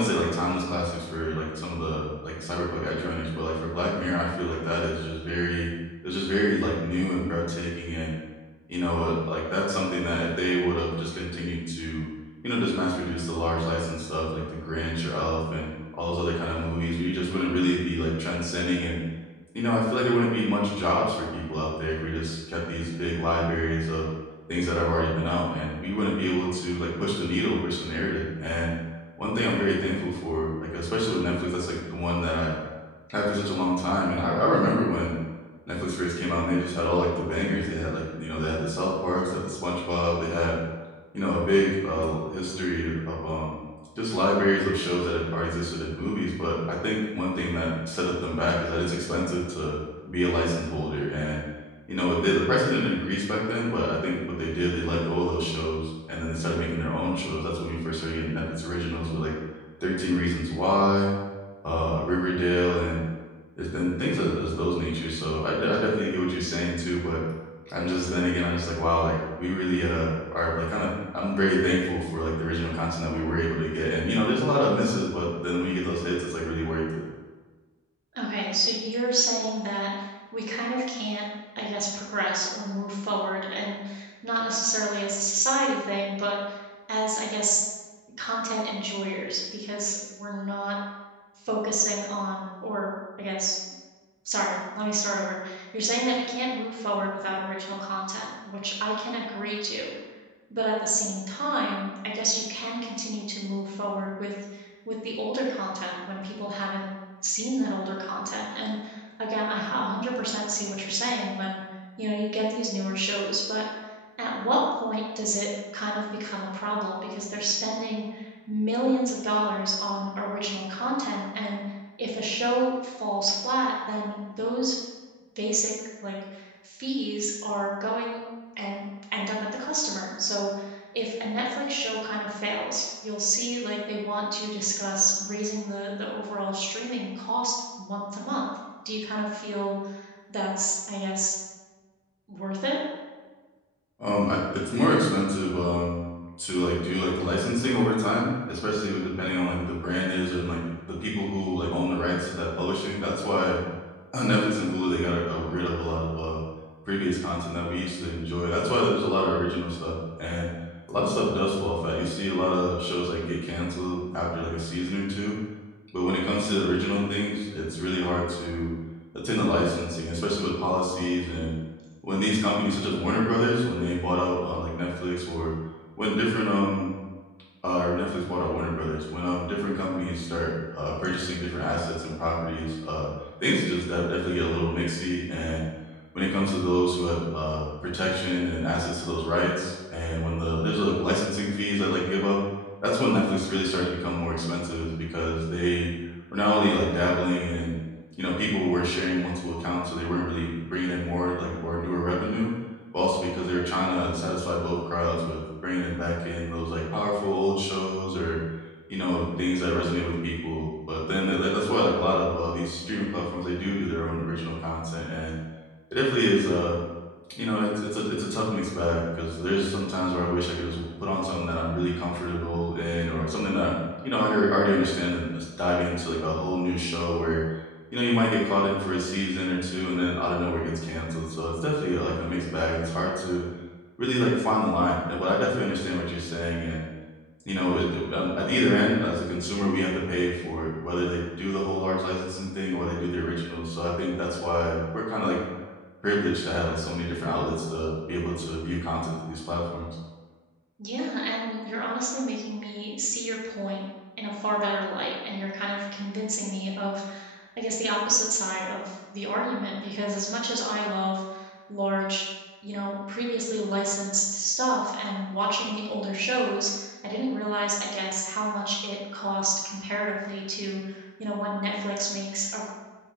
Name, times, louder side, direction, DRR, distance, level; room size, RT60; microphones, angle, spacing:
voice 1, 0.0-5.7 6.0-8.2 8.7-12.1 12.4-19.0 19.5-24.1 24.5-28.8 29.2-32.6 33.1-35.1 35.7-40.6 41.1-43.6 44.0-49.8 50.1-51.4 51.9-59.3 59.8-61.1 61.6-63.0 63.6-67.2 67.7-77.0 144.0-146.0 146.4-150.6 151.0-153.6 154.1-156.4 156.9-165.4 165.9-168.7 169.2-171.5 172.0-175.5 176.0-176.9 177.6-185.7 186.1-192.4 192.8-197.8 198.2-202.5 202.9-208.4 208.9-215.4 215.9-216.8 217.4-223.8 224.0-227.7 227.9-233.4 234.0-236.9 237.5-245.4 246.0-249.9, equal, 10° left, -6 dB, 0.7 m, -27 dB
voice 2, 78.1-81.3 81.6-87.6 88.2-90.7 91.4-92.9 93.2-93.6 94.3-99.9 100.5-106.9 107.2-111.6 112.0-115.5 115.7-124.8 125.4-125.7 126.0-128.2 128.6-128.8 129.1-138.4 138.9-141.3 142.3-142.8 250.8-253.8 254.2-262.3 262.6-272.7, right 1 dB, 40° right, -1 dB, 0.5 m, -29 dB
4.8 x 2.1 x 2.8 m, 1.3 s
head